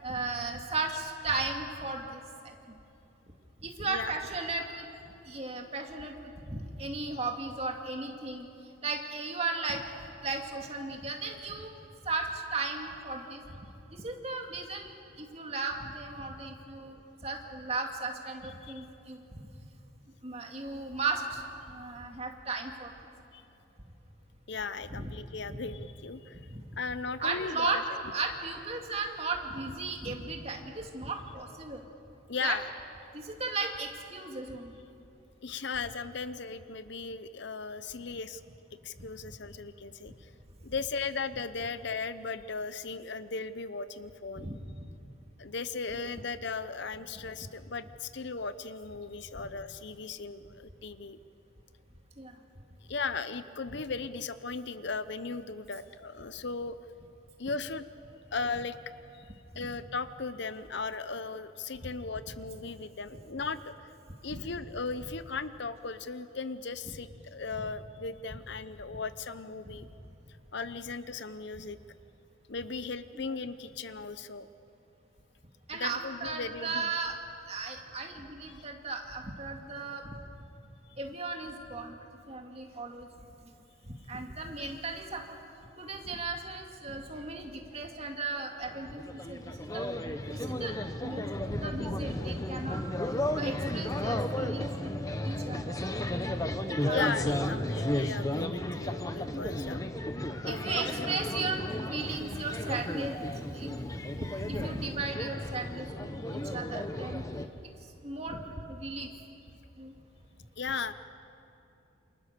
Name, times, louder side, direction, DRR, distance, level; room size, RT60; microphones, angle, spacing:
voice 1, 0.0-2.5 3.6-4.9 5.3-8.5 8.8-9.8 10.2-11.7 12.0-13.7 14.0-19.4 20.2-22.9 24.9-25.1 25.5-25.6 26.5-26.6 27.2-31.9 32.4-32.6 33.1-34.8 44.4-44.7 49.4-49.5 52.2-52.4 64.3-64.4 66.9-67.0 69.7-69.9 73.1-73.3 75.7-77.1 77.5-80.2 81.0-82.0 82.3-83.1 83.8-85.4 85.8-90.7 91.0-92.8 93.4-94.9 95.2-95.8 96.7-97.0 100.4-103.2 103.5-103.8 104.1-107.2 108.0-109.1 109.8-109.9, right 3 dB, 30° right, 2 dB, 2.3 m, -36 dB
voice 2, 3.8-4.1 18.6-18.9 23.3-23.4 24.5-26.4 26.8-27.8 32.3-32.7 35.4-38.4 38.8-40.3 40.6-44.5 45.4-51.2 52.9-56.8 57.4-57.9 58.3-58.8 59.1-59.3 59.5-63.9 64.2-69.9 70.5-71.8 72.5-74.5 75.7-76.9 78.5-78.6 96.9-99.8 100.4-101.1 106.1-106.5 110.6-110.9, left 4 dB, 55° left, 13 dB, 0.7 m, -37 dB
sound 1, 88.7-107.5, left 1 dB, 15° left, 1.0 m, -34 dB
28.5 x 28.0 x 6.8 m, 2.9 s
head